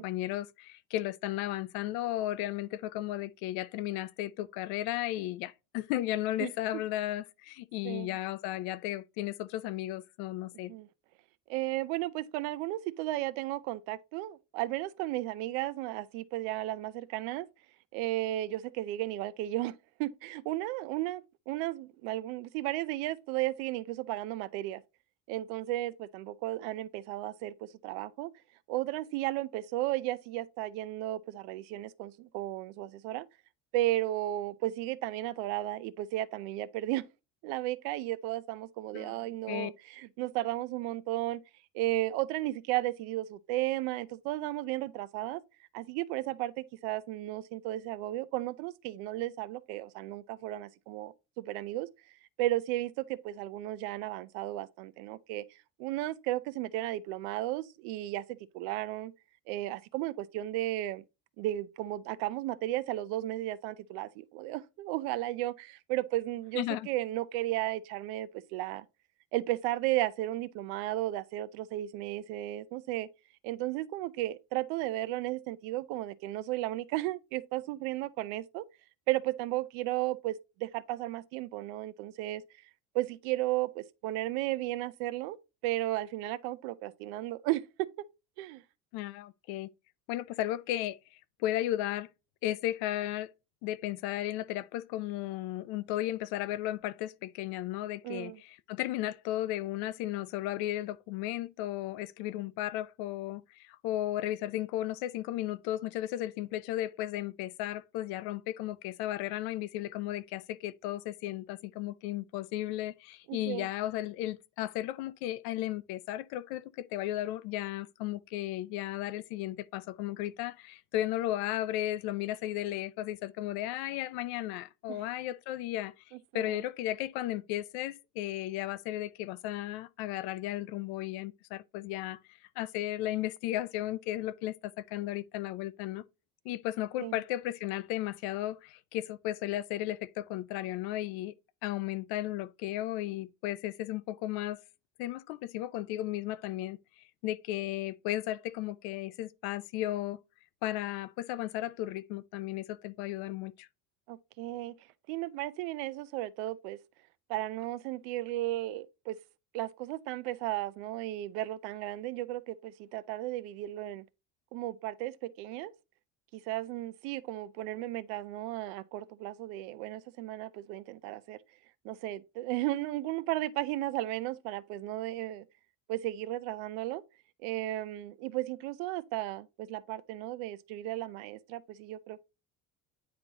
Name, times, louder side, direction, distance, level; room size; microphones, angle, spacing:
voice 1, 0.0-10.7 38.9-39.2 39.5-39.7 66.5-66.9 88.9-89.7 90.1-91.0 91.4-92.1 92.4-93.3 93.6-125.9 126.3-136.0 136.4-141.3 141.6-144.6 145.0-150.2 150.6-153.7, left 14 dB, 70° left, 0.6 m, -35 dB
voice 2, 7.8-8.2 10.7-10.9 11.5-17.5 17.9-19.7 20.0-24.8 25.3-28.3 28.7-33.2 33.7-37.0 37.4-41.4 41.7-45.4 45.7-51.9 52.4-55.4 55.8-59.1 59.5-61.0 61.4-68.8 69.3-73.1 73.4-78.6 79.1-82.4 82.9-85.4 85.6-87.9 88.4-88.6 98.0-98.4 113.3-113.7 124.9-125.0 126.1-126.6 137.0-137.1 154.1-154.7 155.1-156.8 157.3-159.2 159.5-164.0 164.5-165.7 166.3-171.4 171.8-175.4 175.9-177.0 177.4-182.2, right 16 dB, 80° right, 0.7 m, -34 dB
9.5 x 3.9 x 2.9 m
cardioid pair, 180°, 38 cm